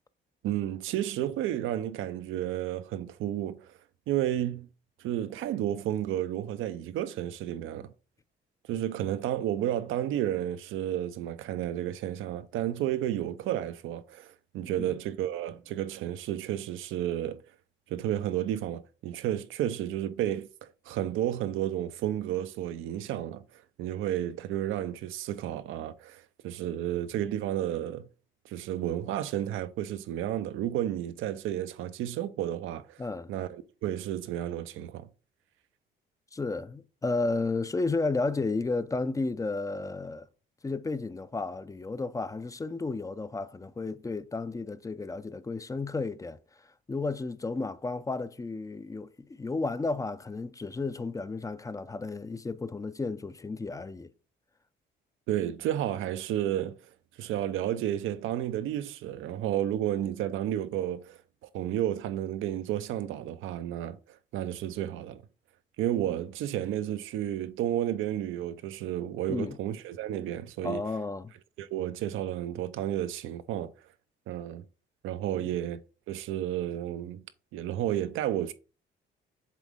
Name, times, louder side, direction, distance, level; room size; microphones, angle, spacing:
voice 1, 0.4-3.7 4.1-4.7 5.0-7.9 8.7-17.4 17.9-23.4 23.8-28.1 28.4-33.0 33.3-35.1 55.3-56.8 57.2-64.0 64.3-65.2 65.8-70.8 71.6-73.7 74.3-74.6 75.0-75.8 76.1-77.2 77.5-78.5, right 12 dB, 85° right, 0.6 m, -32 dB
voice 2, 33.0-33.3 36.3-40.3 40.6-54.1 69.3-69.6 70.6-71.3 75.3-75.4, left 3 dB, 15° left, 0.4 m, -33 dB
7.5 x 3.6 x 3.4 m
cardioid pair, 90°, 20 cm